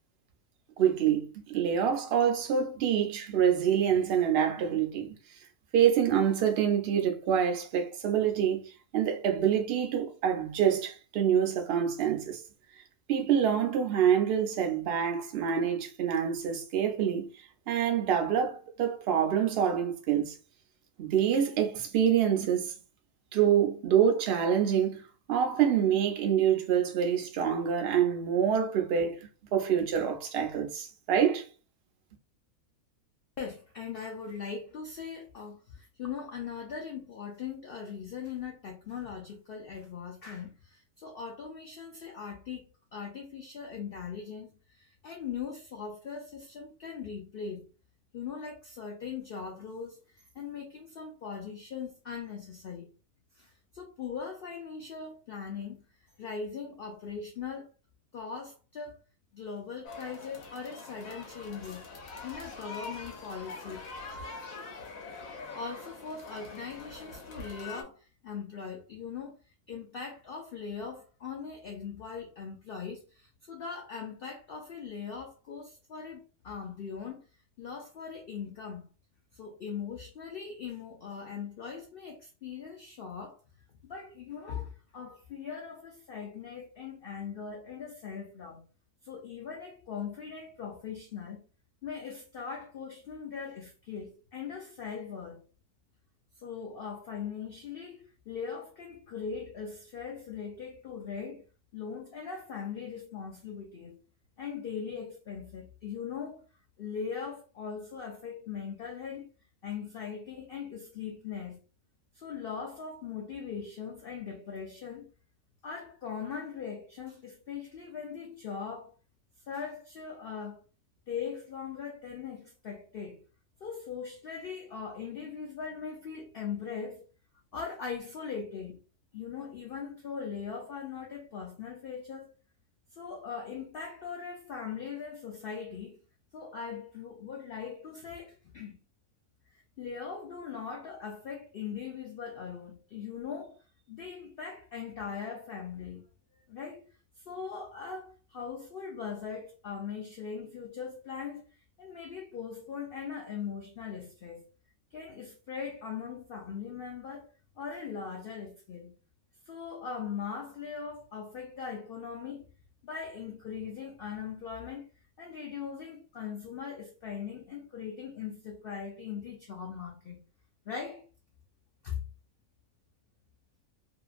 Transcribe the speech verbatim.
quickly. Layoffs also teach resilience and adaptability. Facing uncertainty requires flexibility and the ability to adjust to new circumstances. People learn to handle setbacks, manage finances carefully, and develop the problem solving skills. These experiences, through though challenging, often make individuals very stronger and more prepared for future obstacles, right? Yes, and I would like to say, uh, you know, another important uh, reason in a technological advancement. So, automation, say, arti- artificial intelligence, and new software system can replace, you know, like certain job roles and making some positions unnecessary. So, poor financial planning, rising operational cost, global crisis, or a sudden changes in a government policy also force organizations to lay off employee. You know, impact of layoff on a employee employees. So the impact of a layoff goes for a uh, beyond loss for a income. So emotionally, emo, uh, employees may experience shock, but you know, a fear of a sadness and anger and a self-doubt. So even a confident professional may start questioning their skills and a self-worth. So, uh, financially, layoff can create a stress related to rent, loans, and a family responsibilities and daily expenses. You know, layoff also affect mental health, anxiety, and sleepiness. So, loss of motivations and depression are common reactions, especially when the job search uh, takes longer than expected. So, socially, uh, individual may feel embraced or isolated. You know, even though layoff are not a personal feature, so uh, impact on a families and society. So, I b- would like to say layoff do not affect individual alone. You know, they impact entire family, right? So, uh, household budgets uh, may shrink futures plans and maybe postpone and uh, emotional stress can spread among family member or a larger scale. So, a mass layoff affect the economy by increasing unemployment and reducing consumer spending and creating insecurity in the job market, right?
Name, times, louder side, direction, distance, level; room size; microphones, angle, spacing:
voice 1, 0.8-5.1 5.7-12.4 13.1-20.3 21.0-22.7 23.3-25.0 25.3-31.5, right 8 dB, 60° right, 0.6 m, -26 dB
voice 2, 33.4-47.7 48.1-52.9 53.3-55.8 56.2-57.7 58.1-59.0 59.3-63.8 65.5-69.4 69.7-77.2 77.6-78.9 79.3-83.4 83.8-88.6 89.0-91.4 91.8-95.4 96.4-101.5 101.7-104.0 104.4-106.4 106.8-109.3 109.6-111.6 112.1-115.1 115.6-118.9 119.5-120.6 121.1-123.2 123.6-127.1 127.5-128.8 129.1-132.3 132.9-136.0 136.3-138.8 139.8-143.6 143.9-146.1 146.5-146.9 147.2-151.5 151.8-154.5 154.9-157.3 157.6-158.9 159.5-162.5 162.8-164.9 165.2-170.2 170.7-171.1 171.8-172.0, left 6 dB, 90° left, 0.5 m, -40 dB
sound 1, 59.8-67.8, left 3 dB, 65° left, 1.1 m, -44 dB
2.7 x 2.4 x 2.3 m
omnidirectional pair, 1.6 m